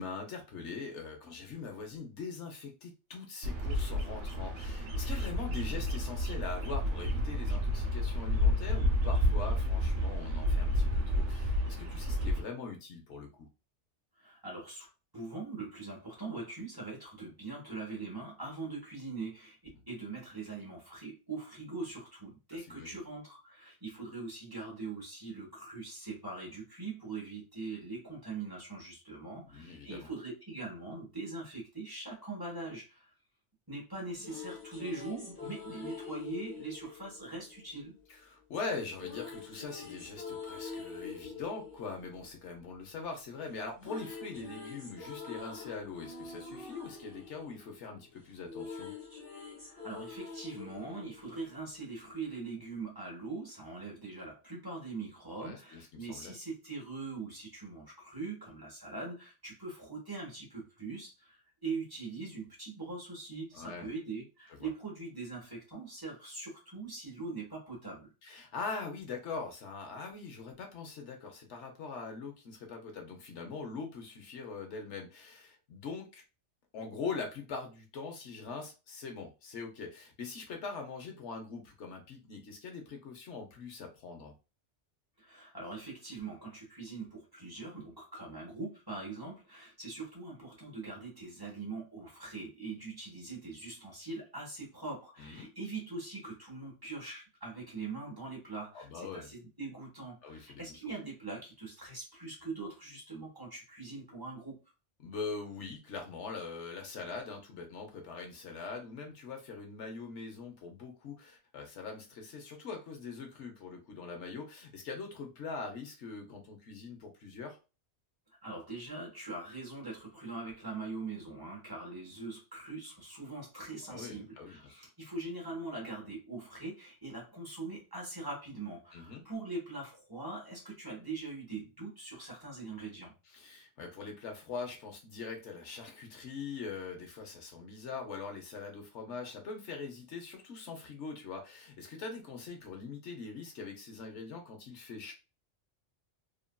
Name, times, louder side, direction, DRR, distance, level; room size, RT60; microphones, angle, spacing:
voice 1, 0.0-13.5 22.5-23.0 29.5-30.1 38.1-48.9 55.4-56.3 63.5-63.9 64.6-64.7 68.2-76.2 76.7-84.3 95.2-95.5 98.7-99.3 100.2-100.8 105.0-117.6 123.9-124.8 128.9-129.2 133.3-145.1, left 4 dB, 80° left, 3 dB, 1.0 m, -42 dB
Bird vocalization bird call bird song, 3.4-12.4, left 1 dB, 75° right, 1.1 m, -30 dB
voice 2, 14.2-14.9 15.1-33.1 33.7-37.9 49.6-68.1 85.2-104.6 118.4-133.1, right 3 dB, 20° right, -4 dB, 1.1 m, -42 dB
sound 1, 33.9-38.1 39.0-43.2 43.5-52.0, left 5 dB, 10° left, 1.2 m, -46 dB
2.9 x 2.5 x 2.2 m, 0.30 s
omnidirectional pair, 1.2 m